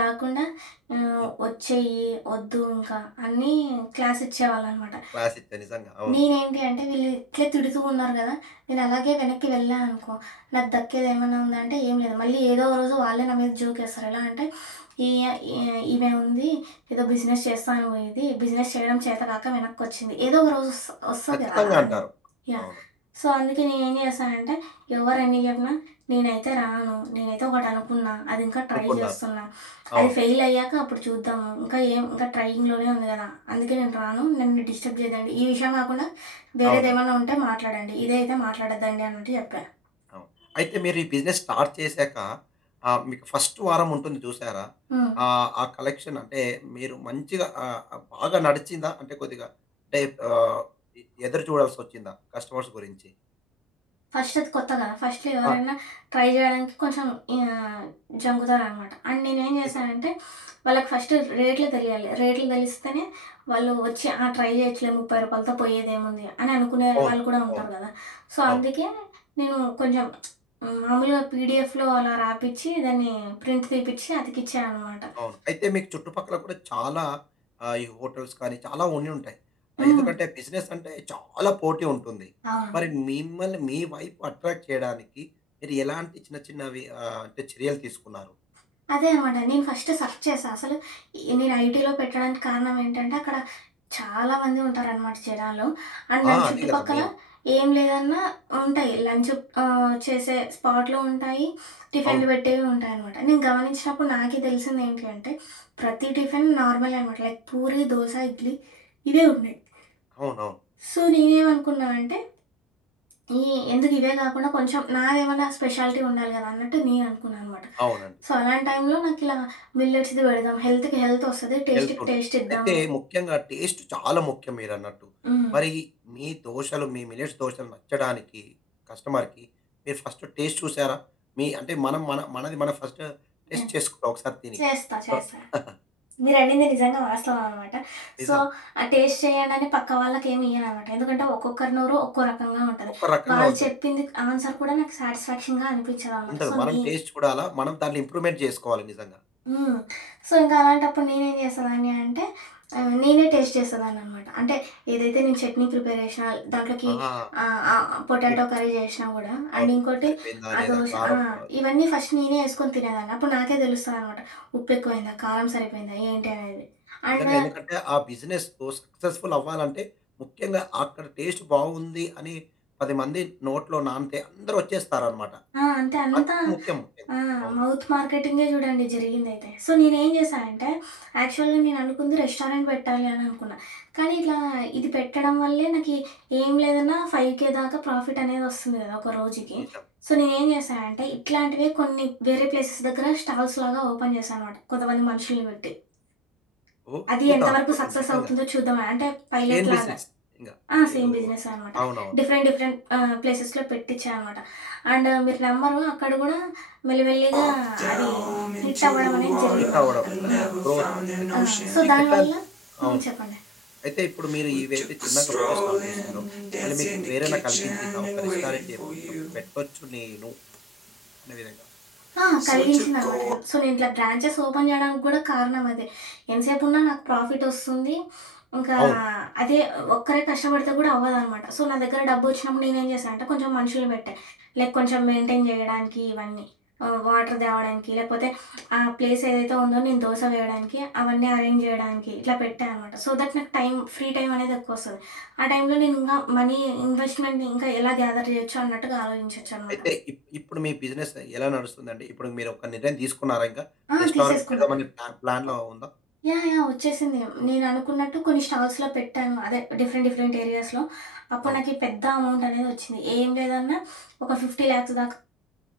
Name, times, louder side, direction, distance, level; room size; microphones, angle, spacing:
voice 1, 0.0-5.2 6.1-22.0 22.5-22.8 23.1-25.8 26.1-39.6 44.9-45.2 54.1-69.0 69.4-70.1 70.6-75.1 79.8-80.2 82.4-82.9 88.9-93.6 93.9-97.1 97.4-108.6 109.0-109.5 110.8-112.2 113.3-117.8 118.3-122.8 125.2-125.6 133.5-133.7 134.6-135.4 136.2-146.9 149.5-157.1 157.3-167.5 175.5-176.7 177.1-189.6 190.0-195.5 197.1-199.9 200.7-201.7 202.1-210.0 210.3-210.6 211.3-212.4 212.8-213.4 222.2-236.4 236.8-249.8 253.9-254.6 256.2-265.1, right 2 dB, 90° right, 0.8 m, -24 dB
voice 2, 5.1-6.2 21.3-22.1 22.6-22.7 28.7-29.1 29.9-30.1 36.6-36.9 40.1-40.3 40.5-42.4 42.8-44.7 45.2-49.5 49.9-50.6 51.2-52.9 55.4-55.6 66.9-67.2 67.5-67.6 68.5-68.6 75.2-77.2 77.6-79.3 79.8-82.3 82.7-85.3 85.6-88.2 96.2-97.1 102.0-102.2 110.2-110.5 117.8-118.1 121.7-122.1 122.7-124.9 125.5-128.5 128.9-129.5 129.9-131.0 131.4-133.1 133.5-134.6 135.1-135.2 135.5-135.7 138.2-138.4 143.0-143.6 146.3-149.2 156.9-157.3 159.5-159.7 160.1-161.5 167.2-169.9 170.4-172.4 172.8-175.3 176.1-177.1 177.4-177.6 189.6-189.8 196.9-197.0 197.4-197.6 197.8-198.3 199.5-199.9 200.4-200.5 201.0-201.3 201.7-202.1 209.6-211.3 212.1-212.3 212.8-213.0 213.8-216.2 216.6-218.8 219.3-220.3 221.3-221.6 228.8-229.0 249.7-250.0 250.3-253.6 254.0-255.9 261.4-261.6, left 4 dB, 40° left, 0.5 m, -28 dB
sound 1, 207.3-212.5 213.3-213.4 214.2-219.5 219.9-220.0 220.5-220.6 221.3-221.4 222.2-223.3, right 1 dB, 10° right, 0.6 m, -29 dB
3.4 x 2.1 x 3.2 m
figure-of-eight pair, 45°, 0 cm